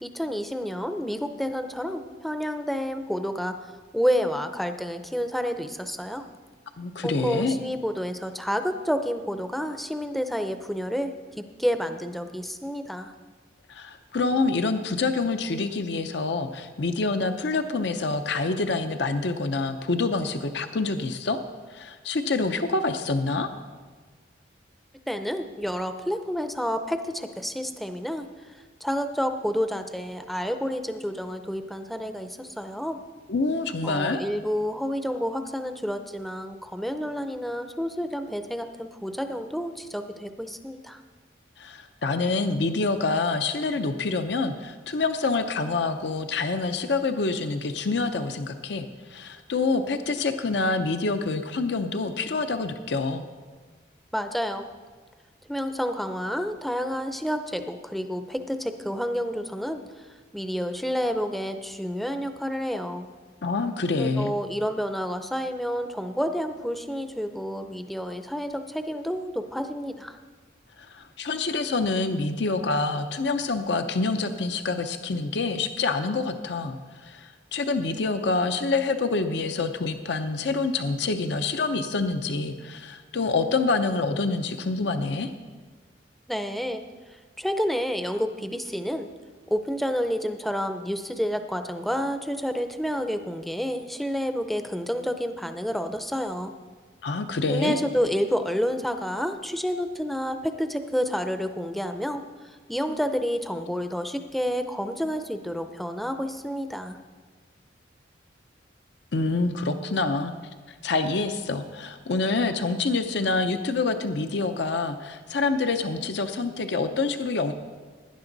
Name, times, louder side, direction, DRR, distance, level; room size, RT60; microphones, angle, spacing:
voice 1, 0.0-6.2 7.0-13.1 25.1-28.3 28.8-33.0 33.8-41.0 54.1-54.7 55.5-63.1 64.0-70.2 86.3-89.1 89.5-96.5 97.5-107.0, equal, ahead, 7 dB, 0.6 m, -29 dB
voice 2, 6.8-7.6 13.7-21.4 21.7-23.5 33.3-34.2 41.6-53.2 63.4-64.3 70.8-85.3 97.0-97.8 109.1-110.3 110.8-117.5, left 3 dB, 65° left, 8 dB, 0.6 m, -26 dB
17.0 x 10.5 x 4.0 m, 1.4 s
head